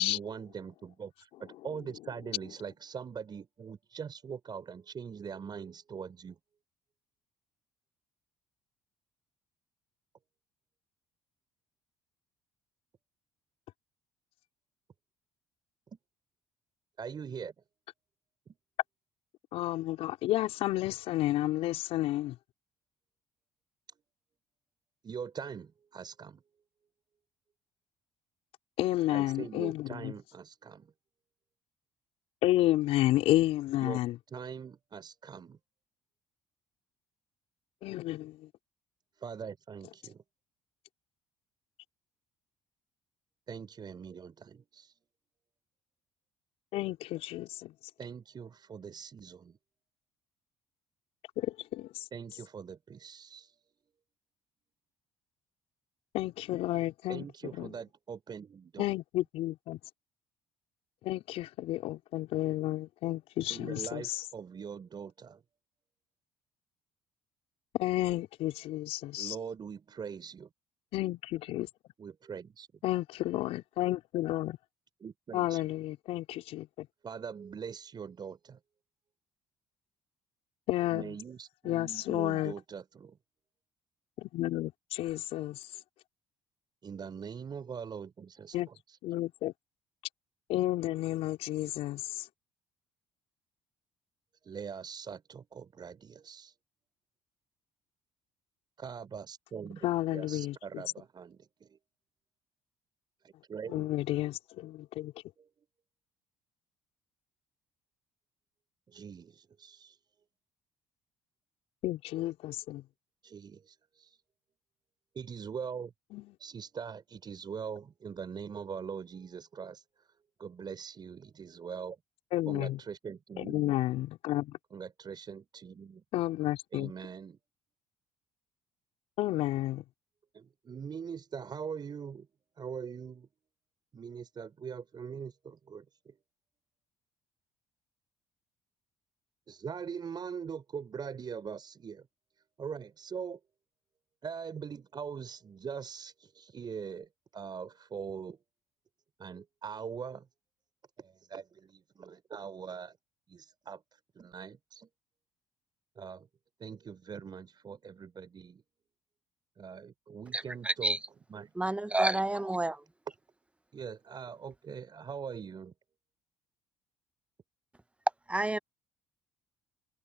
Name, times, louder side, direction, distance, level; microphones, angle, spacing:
voice 1, 0.0-6.4 15.9-16.0 17.0-17.5 25.0-26.4 29.1-30.9 33.8-34.0 34.3-35.6 39.2-40.2 43.5-44.9 48.0-49.6 52.1-53.5 57.1-58.9 63.5-65.4 69.2-70.5 72.0-72.7 75.0-75.6 77.0-78.6 80.9-83.2 86.8-89.0 94.4-96.5 98.8-101.8 103.2-103.9 108.9-110.0 113.2-114.2 115.1-115.9 116.4-119.8 120.4-122.0 122.5-123.7 124.7-126.0 126.7-127.4 130.3-132.3 132.6-133.3 133.9-136.1 139.5-142.1 142.6-143.4 144.2-148.4 149.2-150.2 151.0-152.9 153.3-154.9 156.0-156.3 156.6-158.6 159.6-161.0 161.3-161.5 163.1-163.2 163.7-165.7, right 6 dB, 45° right, 4.8 m, -42 dB
voice 2, 19.5-22.4 28.8-30.1 32.4-34.2 37.8-38.5 46.7-47.7 51.4-52.1 56.1-57.3 57.6-57.7 58.8-59.8 61.0-64.3 67.8-69.4 70.9-71.7 72.8-74.6 75.3-76.9 80.7-81.1 81.6-82.5 84.2-85.8 88.5-88.7 89.0-89.5 90.5-92.3 99.8-100.8 103.7-105.1 111.8-112.8 116.1-116.4 122.3-122.8 123.4-124.6 126.1-126.9 129.2-129.8, left 15 dB, 70° left, 4.6 m, -31 dB
voice 3, 160.6-161.0 161.6-162.8 168.3-168.6, right 2 dB, 10° right, 1.2 m, -29 dB
hypercardioid pair, 60°, 11 cm